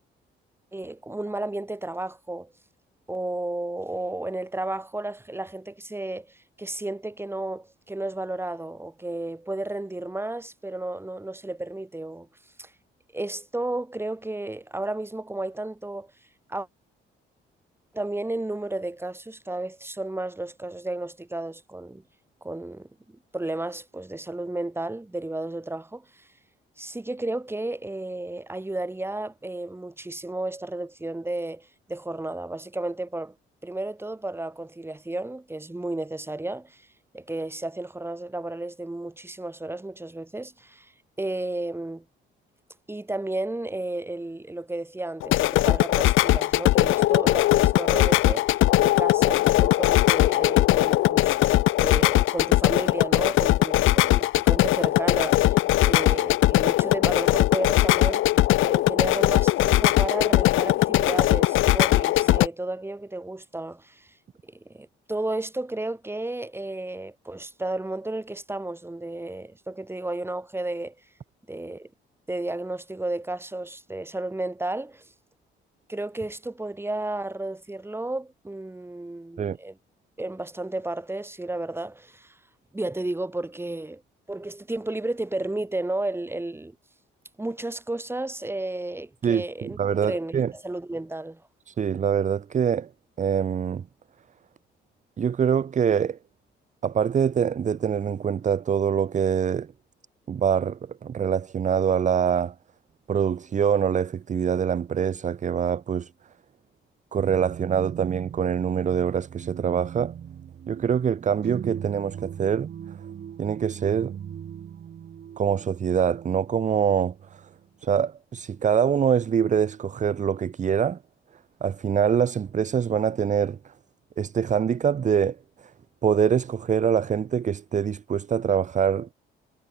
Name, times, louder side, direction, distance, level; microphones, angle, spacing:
voice 1, 0.7-2.5 3.1-12.3 12.6-12.7 13.1-16.1 16.5-16.7 17.9-22.0 22.4-26.3 26.8-33.3 33.6-36.8 37.1-40.9 41.2-42.0 42.9-64.1 64.5-70.9 71.5-71.9 72.3-75.1 75.9-79.8 80.2-82.4 82.7-84.0 84.3-86.8 87.4-89.8 90.0-91.4, right 2 dB, 10° right, 3.2 m, -33 dB
sound 1, 45.2-62.5, left 16 dB, 85° left, 1.0 m, -20 dB
voice 2, 89.2-90.5 91.7-92.9 93.2-93.8 95.2-96.2 96.8-99.7 100.3-102.5 103.1-106.1 107.1-110.2 110.7-112.7 113.4-114.2 115.4-117.5 117.8-121.0 121.6-123.7 124.2-125.7 126.0-129.1, right 7 dB, 40° right, 0.7 m, -24 dB
sound 2, 107.2-117.9, right 9 dB, 55° right, 3.3 m, -40 dB
cardioid pair, 90°, 20 cm